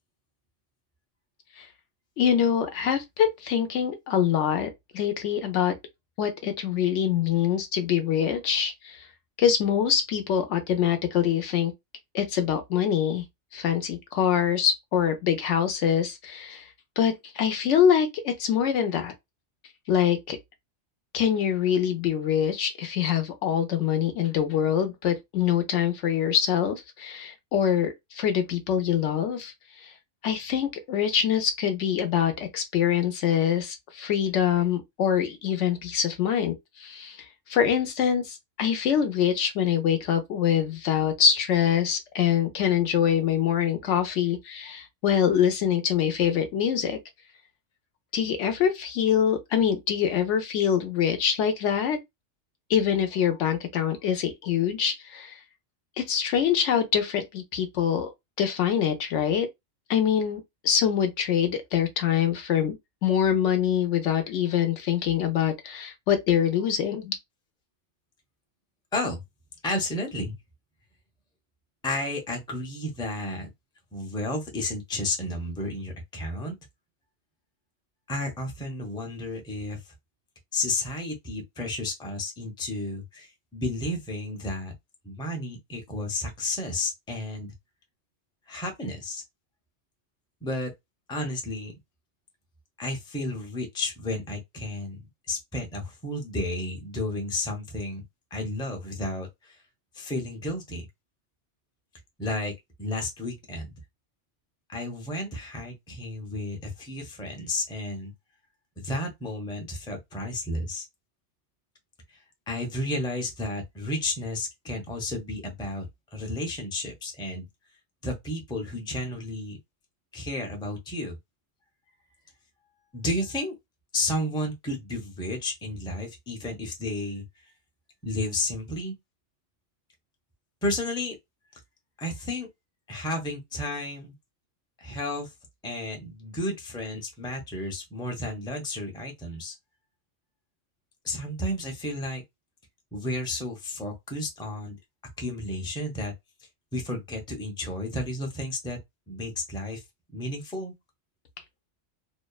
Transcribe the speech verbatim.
You know, I've been thinking a lot lately about what it really means to be rich, because most people automatically think it's about money, fancy cars, or big houses. But I feel like it's more than that. Like, can you really be rich if you have all the money in the world, but no time for yourself or for the people you love? I think richness could be about experiences, freedom, or even peace of mind. For instance, I feel rich when I wake up without stress and can enjoy my morning coffee while listening to my favorite music. Do you ever feel, I mean, do you ever feel rich like that, even if your bank account isn't huge? It's strange how differently people define it, right? I mean, some would trade their time for more money without even thinking about what they're losing. Oh, absolutely. I agree that wealth isn't just a number in your account. I often wonder if society pressures us into believing that money equals success and happiness. But honestly, I feel rich when I can spend a full day doing something I love without feeling guilty. Like last weekend, I went hiking with a few friends, and that moment felt priceless. I've realized that richness can also be about relationships and the people who genuinely care about you. Do you think someone could be rich in life even if they live simply? Personally, I think having time, health, and good friends matters more than luxury items. Sometimes I feel like we're so focused on accumulation that we forget to enjoy the little things that makes life meaningful.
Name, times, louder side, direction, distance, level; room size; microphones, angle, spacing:
voice 1, 2.2-5.7 6.2-9.1 9.4-11.7 12.1-13.2 13.5-16.7 17.0-19.1 19.9-20.4 21.1-29.9 30.2-47.0 48.1-52.0 52.7-55.4 56.0-58.1 58.4-59.5 59.9-62.8 63.0-67.2, left 8 dB, 90° left, 1.0 m, -24 dB
voice 2, 69.6-70.3 71.8-73.5 73.9-76.6 78.1-79.8 80.5-84.7 85.0-87.5 88.5-89.2 90.4-90.7 91.1-91.7 92.8-95.0 95.3-98.0 98.3-99.6 99.9-100.9 102.2-102.5 102.8-103.7 104.7-108.1 108.8-110.8 112.1-112.2 112.5-117.5 118.0-119.6 120.1-121.2 122.9-123.5 123.9-127.2 128.0-128.9 130.6-131.2 132.0-132.5 132.9-134.1 134.8-135.3 135.6-139.5 141.0-142.2 142.9-144.8 145.2-146.1 146.7-148.8 149.1-149.8 150.1-150.7, left 1 dB, 5° left, 0.4 m, -32 dB
2.7 x 2.1 x 2.2 m
omnidirectional pair, 1.2 m